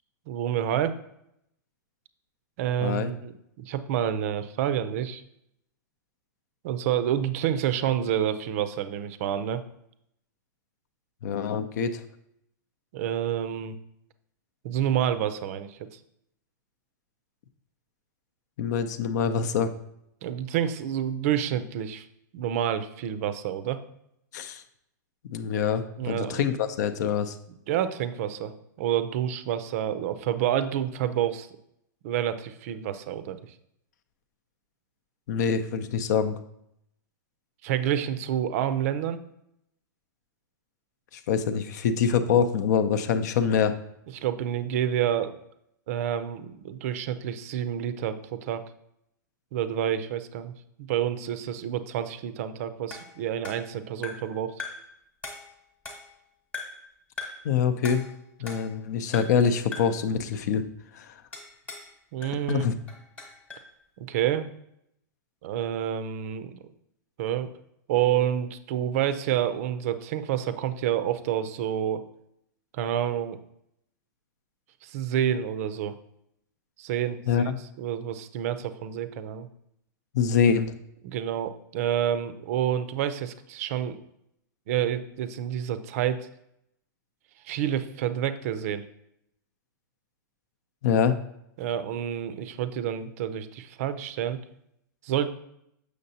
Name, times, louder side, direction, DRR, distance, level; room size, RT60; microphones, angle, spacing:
voice 1, 0.3-1.0 2.6-3.3 3.6-5.2 6.6-9.6 12.9-13.8 14.6-16.0 20.2-22.1 22.3-23.8 26.0-26.4 27.7-31.5 32.0-33.5 37.6-39.2 44.1-45.4 45.9-48.6 49.5-50.5 50.8-54.5 62.1-62.6 64.0-64.5 65.4-66.5 67.2-67.5 67.9-72.0 72.7-73.4 74.8-75.9 76.8-79.5 81.0-84.0 84.7-86.3 87.4-88.9 91.6-94.4 95.0-95.3, right 10 dB, 50° right, 12 dB, 0.5 m, -28 dB
voice 2, 11.2-12.0 18.6-19.7 24.3-24.6 25.3-27.4 35.3-36.3 41.1-43.7 57.4-58.0 58.4-60.7 60.9-61.1 62.5-62.7 77.3-77.6 80.1-80.7 90.8-91.2, left 7 dB, 60° left, 10 dB, 0.6 m, -25 dB
sound 1, 52.9-54.3 54.6-54.9 55.2-56.2 56.5-56.9 57.2-57.5 57.8-58.8 59.1-59.5 59.7-60.0 61.3-61.9 62.2-63.7, left 4 dB, 10° left, 1.1 m, -40 dB
6.6 x 6.4 x 2.7 m, 0.77 s
hypercardioid pair, 155°, 10 cm